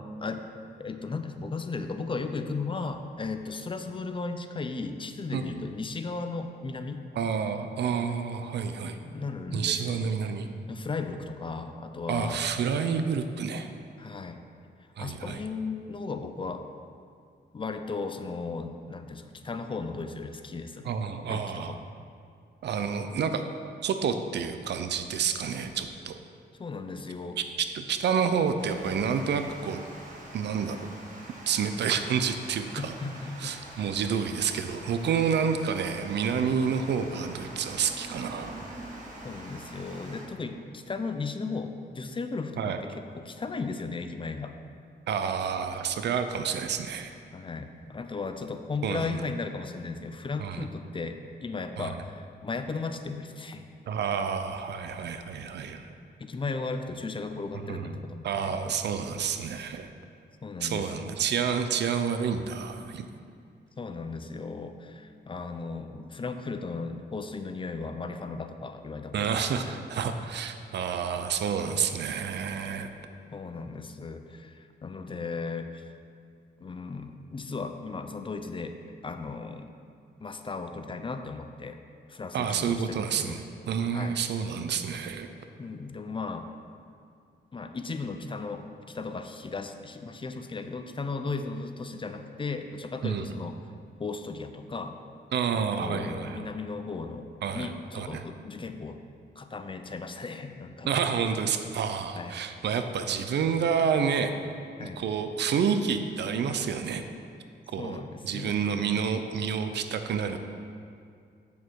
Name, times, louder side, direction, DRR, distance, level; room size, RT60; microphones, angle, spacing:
voice 1, 0.8-7.0 9.1-10.1 10.7-12.4 14.0-14.4 15.0-16.7 17.5-20.9 21.3-21.8 26.6-27.4 32.8-33.9 39.2-44.5 47.3-53.7 56.2-58.8 60.4-60.9 63.8-70.2 73.3-75.8 76.6-78.8 79.0-79.7 80.2-81.8 82.1-83.4 83.9-84.2 85.6-86.5 87.5-93.6 94.0-95.0 95.5-97.3 97.5-99.0 99.4-100.9 102.2-102.3 104.8-105.0 107.8-108.6, left 4 dB, 30° left, 7 dB, 0.6 m, -36 dB
voice 2, 5.3-5.6 7.1-9.0 9.5-10.5 12.1-13.7 15.0-15.4 20.8-21.8 22.6-23.4 23.8-26.2 27.4-27.5 27.7-29.8 30.3-30.9 31.5-32.9 33.4-38.5 42.6-42.8 45.1-47.2 48.8-49.2 50.4-50.6 51.8-51.9 53.9-55.9 57.5-59.9 60.6-63.1 69.1-72.9 82.3-85.3 93.0-93.4 95.3-96.5 97.4-98.3 100.8-104.3 104.8-107.0 107.7-110.4, right 6 dB, 80° right, 8 dB, 0.6 m, -29 dB
Water, 28.6-40.2, right 1 dB, 45° right, 2.0 m, -45 dB
8.4 x 6.9 x 4.7 m, 2.3 s
cardioid pair, 105°, 18 cm